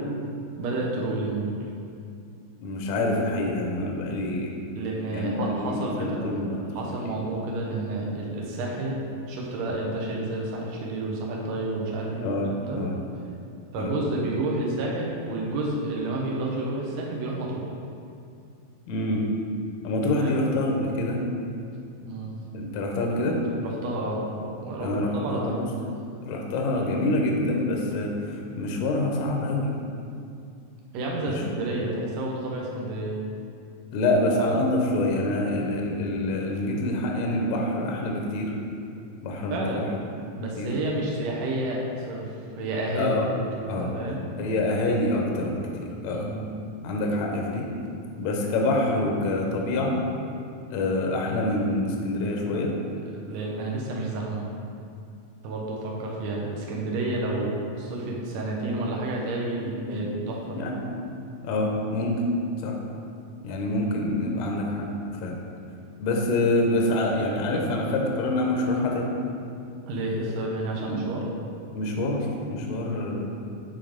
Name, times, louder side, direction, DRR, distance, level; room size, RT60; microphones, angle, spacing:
voice 1, 0.6-1.6 4.7-6.3 6.7-9.0 9.3-12.3 12.6-12.8 13.7-17.7 20.2-20.4 22.0-22.4 23.6-25.6 30.9-33.2 39.5-39.8 40.3-43.2 43.7-44.2 46.1-46.5 53.2-54.5 55.4-60.6 63.8-64.0 69.9-71.3, right 2 dB, 70° right, -2 dB, 1.7 m, -30 dB
voice 2, 2.6-4.5 5.1-6.6 12.2-12.9 13.8-13.9 18.9-19.2 19.8-21.2 22.5-23.4 24.8-25.7 26.2-29.7 31.2-31.6 33.9-38.5 39.2-39.8 40.3-40.7 42.9-43.3 43.7-43.9 44.4-46.3 46.8-47.7 48.2-49.9 50.7-52.7 59.6-60.2 60.5-60.8 61.4-62.2 62.6-62.7 63.4-64.9 65.2-65.4 66.0-69.1 70.8-71.0 71.7-73.3, left 1 dB, 75° left, 0 dB, 1.7 m, -26 dB
7.1 x 3.8 x 5.0 m, 2.5 s
omnidirectional pair, 4.1 m